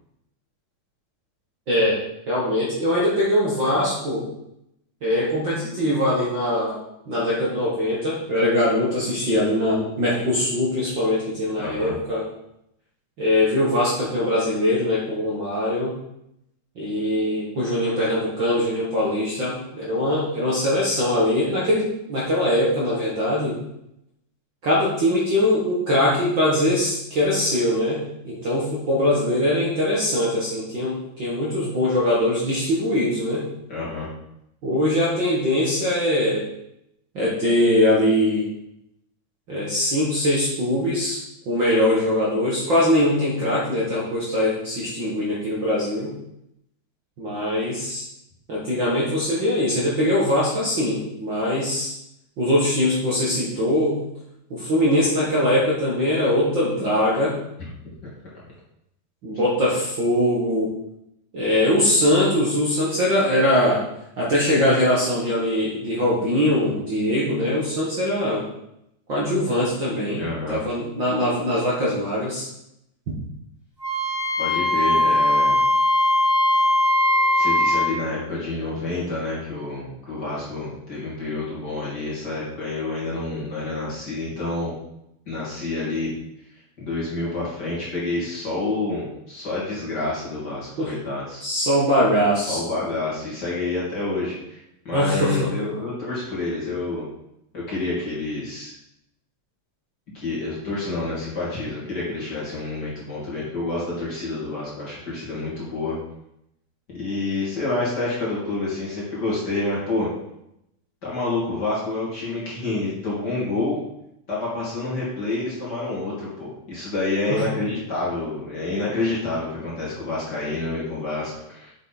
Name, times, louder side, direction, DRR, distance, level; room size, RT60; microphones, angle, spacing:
voice 1, 1.7-2.0 2.3-4.3 5.0-6.8 7.1-12.2 13.2-15.9 16.8-23.6 24.6-33.5 34.6-36.5 37.1-38.5 39.5-46.1 47.2-48.0 48.5-51.9 52.4-54.0 54.5-57.3 59.2-60.7 61.3-63.8 64.2-68.4 69.1-72.5 90.8-90.9 91.4-92.6 94.9-95.5 117.3-117.4, left 1 dB, 45° right, -6 dB, 2.0 m, -22 dB
voice 2, 11.6-12.0 33.7-34.1 57.6-57.7 70.1-70.6 74.4-75.6 77.3-84.7 85.3-86.1 86.8-91.4 92.5-97.1 97.5-98.7 100.1-106.0 106.9-110.1 111.0-113.8 114.3-121.7, left 2 dB, 35° left, -7 dB, 3.0 m, -28 dB
Wind instrument woodwind instrument, 73.8-77.9, left 1 dB, 15° right, 2.1 m, -19 dB
7.9 x 6.7 x 4.2 m, 0.80 s
omnidirectional pair, 3.6 m